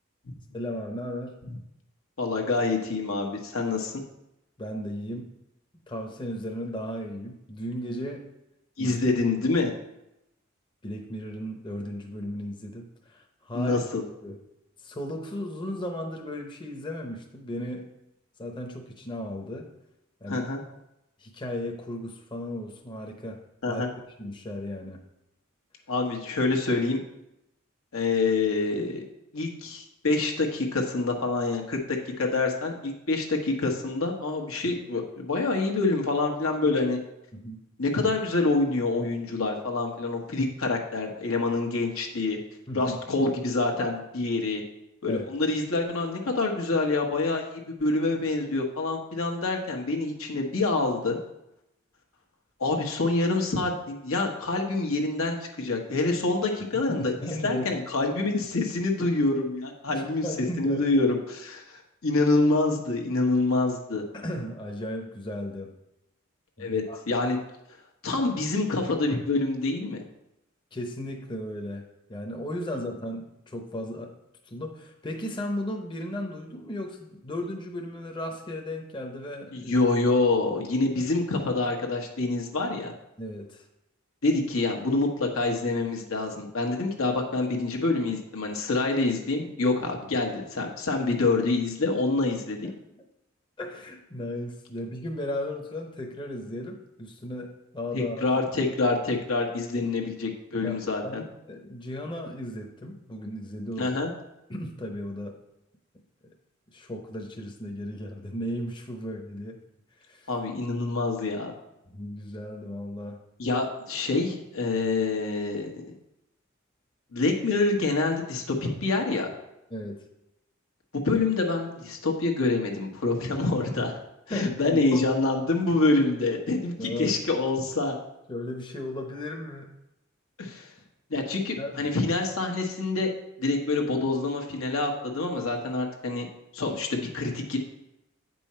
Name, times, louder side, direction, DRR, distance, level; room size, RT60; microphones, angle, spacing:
voice 1, 0.5-1.4 4.6-5.3 5.9-8.3 8.8-9.0 10.8-13.9 14.2-14.4 14.8-17.9 18.4-19.7 20.2-20.5 21.2-23.8 24.2-25.0 37.3-37.7 42.7-43.0 45.1-45.2 56.7-57.7 59.9-60.9 64.1-65.7 66.6-67.0 70.7-74.2 74.5-79.7 83.2-83.7 92.6-93.1 93.6-98.2 100.6-100.8 101.0-104.0 104.5-105.4 106.7-109.6 110.0-110.3 111.9-113.2 119.7-120.1 124.3-125.1 126.8-127.1 128.3-129.7 131.6-131.9, left 1 dB, 25° left, 2 dB, 0.7 m, -35 dB
voice 2, 2.2-3.9 8.8-9.7 13.5-14.0 20.3-20.6 23.6-23.9 25.9-27.0 27.9-29.0 29.3-37.0 37.8-42.4 42.7-44.6 45.0-51.2 52.6-60.2 60.6-64.0 66.6-67.4 68.0-70.0 79.5-82.9 84.2-92.7 97.9-101.2 103.8-104.1 110.3-111.5 113.4-115.8 117.1-119.3 120.9-124.0 124.3-128.0 130.4-130.7 131.1-133.1 133.4-136.3 136.5-137.6, left 3 dB, 85° left, 1 dB, 1.3 m, -26 dB
8.5 x 5.4 x 4.3 m, 0.87 s
head